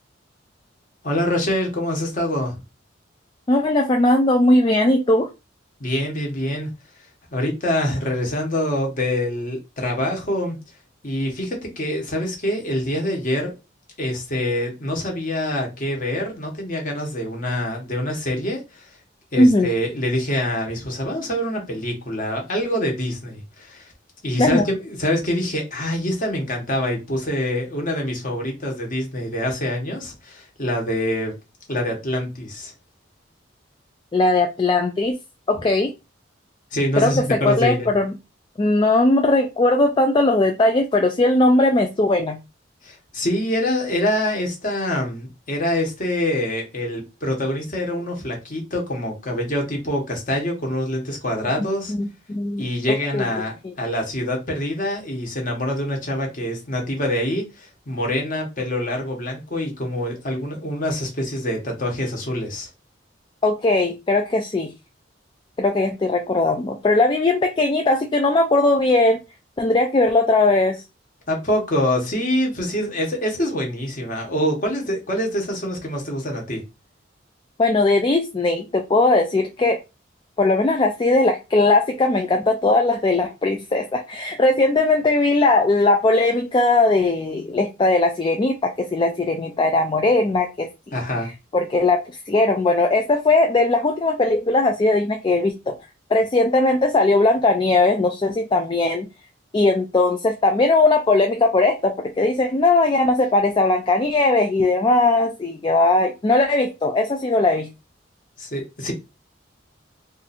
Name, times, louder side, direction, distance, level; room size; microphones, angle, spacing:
voice 1, 1.0-2.6 5.8-6.7 7.3-10.6 11.0-13.5 14.0-19.0 19.3-23.9 24.2-31.3 31.7-32.7 36.7-37.9 42.8-51.9 52.6-62.7 71.3-76.6 90.9-91.3 108.4-108.9, left 1 dB, 45° left, 1.1 m, -25 dB
voice 2, 3.5-5.3 19.4-19.7 24.4-24.7 34.1-35.2 35.5-35.9 37.0-38.1 38.6-42.4 51.9-52.7 53.1-53.3 63.4-64.7 65.6-69.2 69.6-70.8 77.6-79.8 80.4-90.7 91.5-95.7 96.1-99.1 99.5-107.7, left 2 dB, 25° left, 0.3 m, -19 dB
2.5 x 2.5 x 4.1 m
head